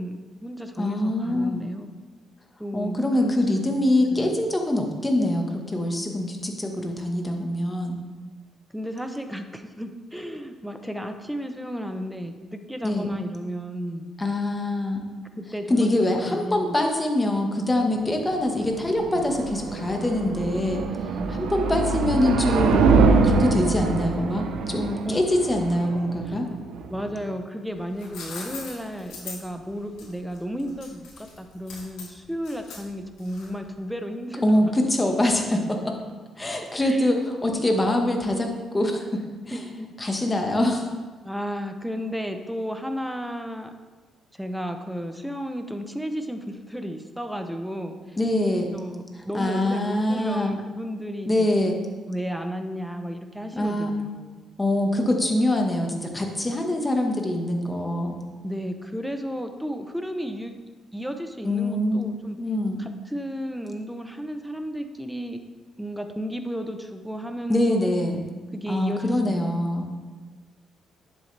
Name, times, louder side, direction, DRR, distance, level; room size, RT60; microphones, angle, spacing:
voice 1, 0.0-1.9 2.6-3.6 4.1-4.4 8.7-14.1 15.4-16.7 21.1-21.5 25.1-25.2 26.2-26.5 26.9-34.7 36.8-37.1 39.5-39.9 41.2-43.7 44.3-48.2 48.7-51.5 52.1-54.4 58.4-60.5 60.9-62.4 62.8-65.4 65.8-67.9 68.5-69.6, equal, ahead, 6 dB, 0.9 m, -33 dB
voice 2, 0.8-1.6 2.7-8.0 12.8-13.2 14.2-15.0 15.7-20.8 21.3-22.8 23.2-26.5 34.4-35.9 36.4-39.2 39.5-39.6 40.0-40.9 48.2-48.7 49.3-50.6 51.2-51.8 53.6-53.9 54.6-58.2 61.4-62.8 67.5-68.2 68.7-69.9, left 1 dB, 20° left, 2 dB, 1.5 m, -24 dB
sound 1, 18.3-27.3, right 4 dB, 80° right, 0.7 m, -24 dB
Searching for a coin in a purse, 27.7-33.7, left 4 dB, 85° left, 3.0 m, -41 dB
10.5 x 7.7 x 3.4 m, 1.4 s
cardioid pair, 90°, 0 cm